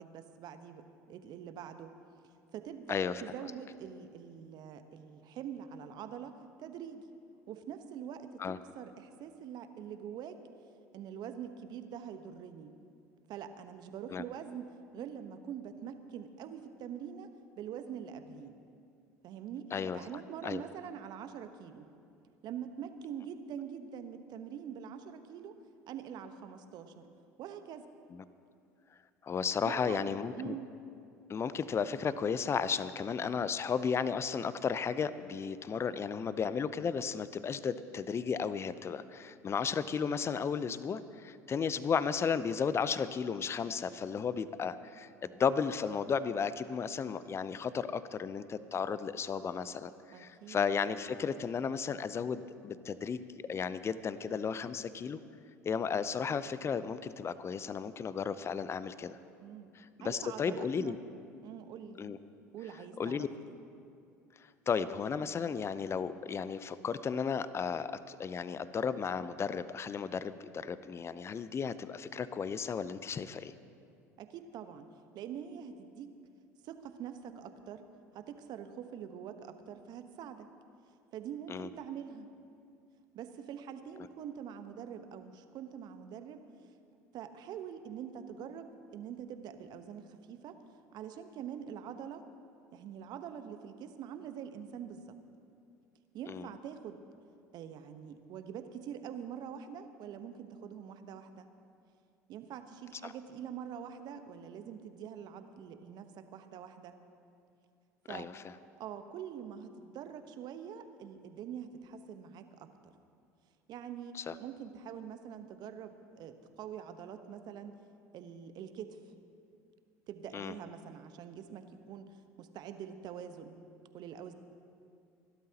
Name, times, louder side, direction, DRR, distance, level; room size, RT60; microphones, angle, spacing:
voice 1, 0.0-1.9 2.5-7.1 7.5-10.4 10.9-12.7 13.3-17.3 17.6-18.6 19.2-21.8 22.4-25.6 25.9-27.0 27.4-27.9 29.7-30.1 30.3-30.7 50.1-50.6 59.4-59.7 60.0-61.0 61.4-62.0 62.5-63.6 74.2-74.9 75.1-76.1 76.6-77.9 78.1-80.5 81.1-82.3 83.1-86.4 87.1-90.6 90.9-92.3 92.7-95.2 96.1-97.0 97.5-101.5 102.3-106.9 108.1-108.3 108.8-112.9 113.7-117.8 118.1-119.1 120.1-123.6 123.9-124.3, right 8 dB, 50° right, 9 dB, 1.1 m, -44 dB
voice 2, 29.2-30.5 31.3-53.2 53.5-55.2 55.6-59.2 59.8-61.0 62.0-62.2 63.0-63.3 64.7-73.5 81.5-81.7 96.3-96.5 103.0-103.1 108.1-108.4 114.1-114.3 120.3-120.5, left 6 dB, 30° left, 14 dB, 0.6 m, -34 dB
28.5 x 12.5 x 2.9 m, 2.4 s
hypercardioid pair, 70°, 9 cm